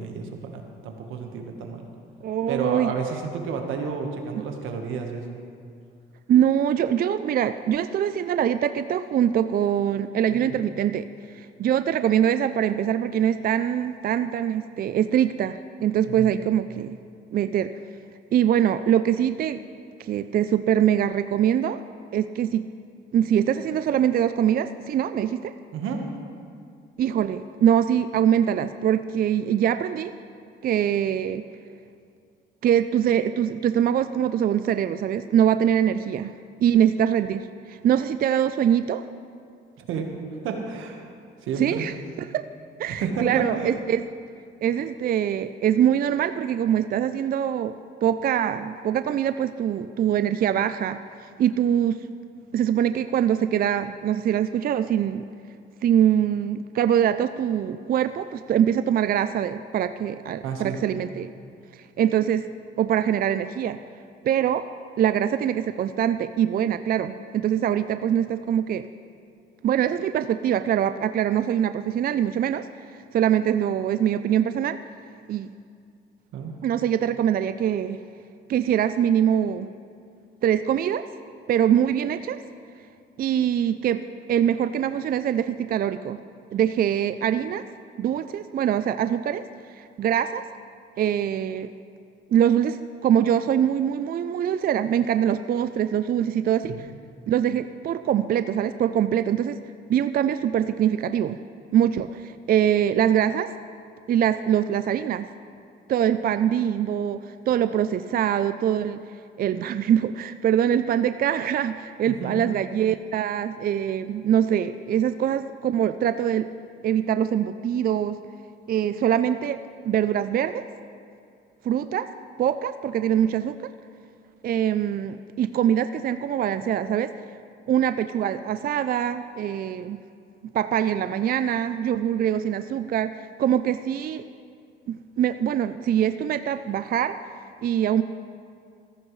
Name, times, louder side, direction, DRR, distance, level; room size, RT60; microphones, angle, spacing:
voice 1, 0.0-1.8 2.5-5.4 10.3-10.6 16.2-16.3 25.7-26.0 39.8-40.1 40.4-41.1 41.4-41.9 42.9-43.8 60.4-60.8 76.3-76.5 96.7-96.8 112.1-112.3, right 5 dB, 90° right, 3 dB, 1.3 m, -31 dB
voice 2, 2.2-2.9 6.3-11.1 11.3-17.0 17.3-17.7 18.3-19.6 20.0-21.8 22.1-22.7 23.1-25.5 27.0-30.1 30.6-31.4 32.6-36.3 36.6-39.0 41.6-42.4 42.8-44.0 44.6-47.7 48.0-52.1 52.5-55.2 55.8-61.3 62.0-62.5 62.8-63.8 64.2-64.7 65.0-68.9 69.6-72.7 73.1-74.8 75.3-75.5 76.6-78.0 78.5-79.7 80.4-81.1 81.5-82.4 83.2-84.0 84.3-86.2 86.5-87.7 88.0-90.4 91.0-91.7 92.3-96.9 97.3-99.6 99.9-101.4 101.7-103.5 104.1-105.3 105.9-109.0 109.4-116.5 116.8-118.2 118.7-119.6 119.8-120.7 121.6-122.1 122.4-123.7 124.4-127.1 127.7-130.0 130.5-134.2 134.9-137.2 137.6-138.0, right 9 dB, 50° right, 11 dB, 0.4 m, -23 dB
14.5 x 14.0 x 3.2 m, 2.3 s
cardioid pair, 90°, 20 cm